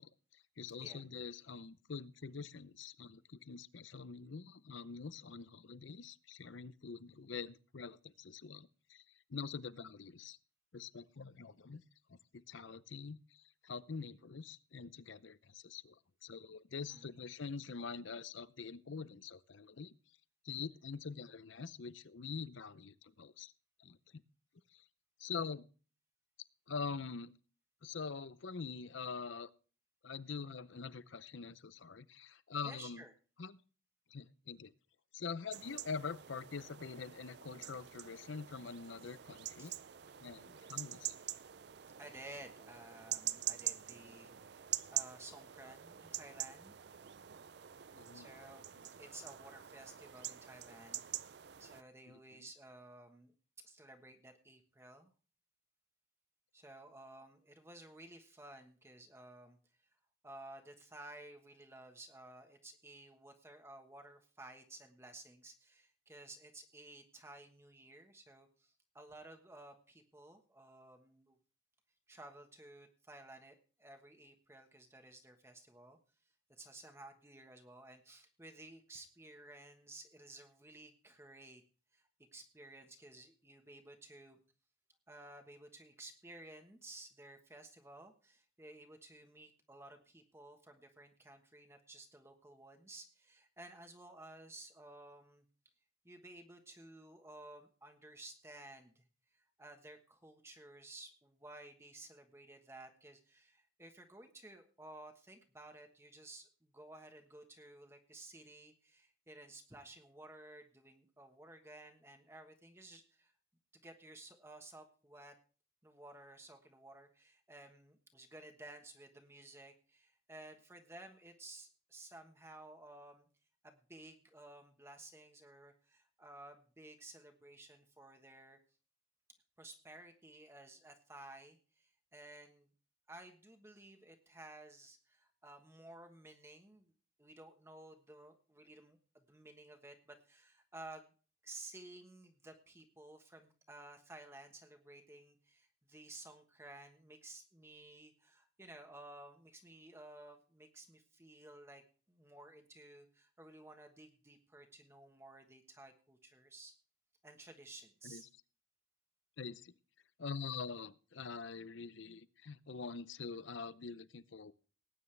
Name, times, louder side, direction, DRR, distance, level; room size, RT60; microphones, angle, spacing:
voice 1, 0.0-9.0 9.3-10.4 10.7-11.8 12.1-19.9 20.4-23.5 23.8-24.2 24.7-24.8 25.2-25.7 26.7-27.3 27.8-29.5 30.0-33.0 33.4-33.6 34.1-34.7 35.1-39.7 40.2-41.2 47.9-48.3 52.1-52.4 158.0-158.2 159.4-159.7 160.2-164.5, left 5 dB, 80° left, 17 dB, 0.6 m, -45 dB
voice 2, 32.6-33.1 39.6-39.8 42.0-46.8 48.1-51.0 51.6-53.3 53.6-55.1 56.5-59.6 60.2-71.4 72.1-76.0 76.5-81.6 81.9-84.4 85.1-95.4 96.0-99.0 99.3-113.3 113.8-115.3 115.8-123.3 123.6-128.6 129.6-132.7 133.1-136.9 137.2-141.1 141.4-151.8 152.1-156.7 157.2-158.3, right 2 dB, 15° right, 5 dB, 1.3 m, -55 dB
sound 1, 35.5-51.8, right 13 dB, 60° right, 0.5 m, -45 dB
18.5 x 9.4 x 3.3 m, 0.37 s
head